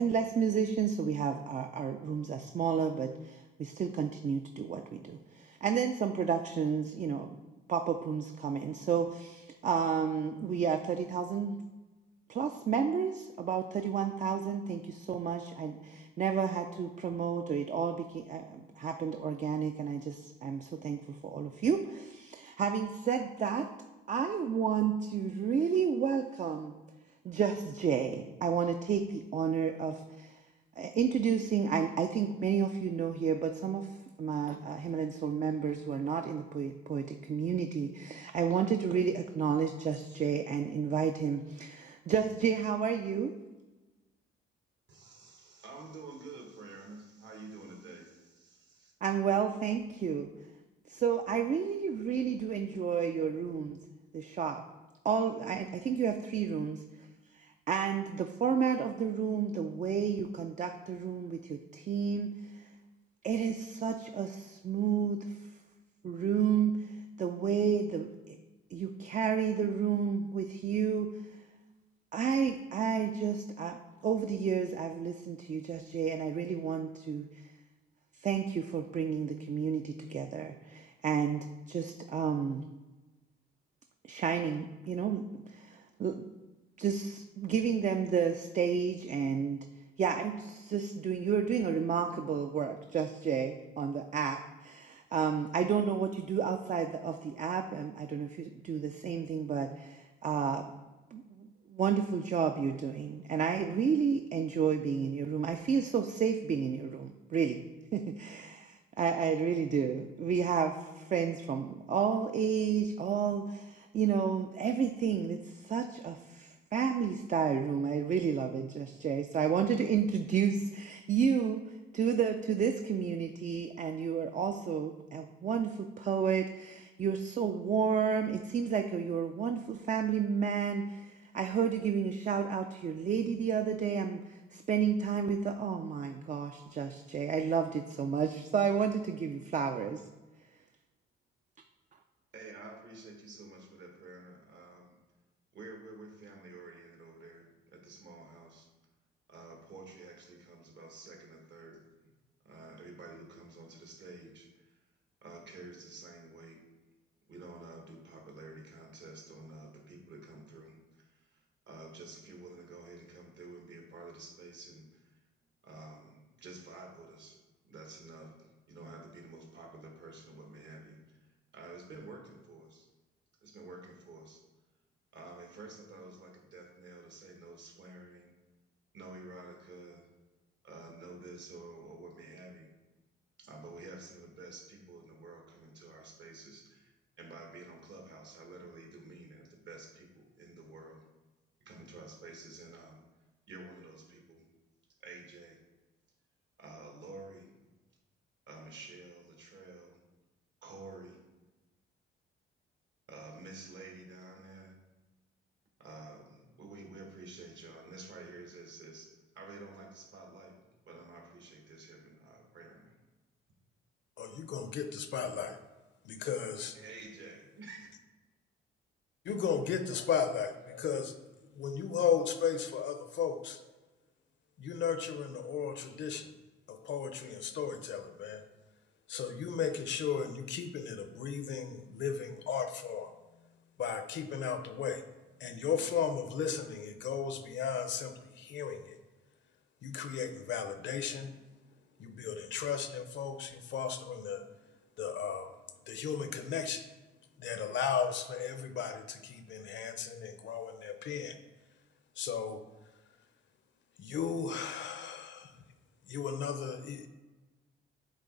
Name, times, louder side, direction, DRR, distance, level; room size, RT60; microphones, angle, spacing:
voice 1, 0.0-7.4 7.7-11.6 12.3-23.7 24.1-26.7 27.2-30.4 30.8-43.3 49.0-50.3 50.9-53.8 54.1-54.6 55.0-56.8 57.3-62.6 63.2-65.4 66.0-68.4 68.7-71.2 72.1-73.8 74.0-77.5 78.2-82.6 84.0-86.3 86.8-89.6 90.0-100.7 101.1-107.6 107.9-140.0, right 7 dB, 40° right, 6 dB, 0.4 m, -31 dB
voice 2, 44.9-48.9 142.3-145.0 145.5-148.7 149.3-152.1 152.4-154.8 155.2-156.7 157.3-161.4 161.7-165.1 165.6-167.4 167.6-172.9 173.4-174.4 175.1-178.3 178.9-180.1 180.6-182.7 183.4-191.0 191.6-193.0 193.5-194.5 195.0-195.6 196.6-197.6 198.5-200.0 200.6-201.2 203.1-204.8 205.8-213.0 216.7-217.9, right 3 dB, 65° right, 2 dB, 1.5 m, -50 dB
voice 3, 214.2-215.6 216.0-216.8 219.2-221.2 221.5-223.6 224.6-226.3 226.7-228.4 229.1-233.1 233.8-235.0 235.4-239.0 239.8-241.3 242.0-244.4 245.0-245.5 245.9-246.9 247.4-251.4 252.2-252.6 254.0-255.5 256.1-257.1, left 7 dB, 65° left, 9 dB, 0.6 m, -35 dB
8.2 x 3.1 x 3.8 m, 1.1 s
cardioid pair, 90°, 20 cm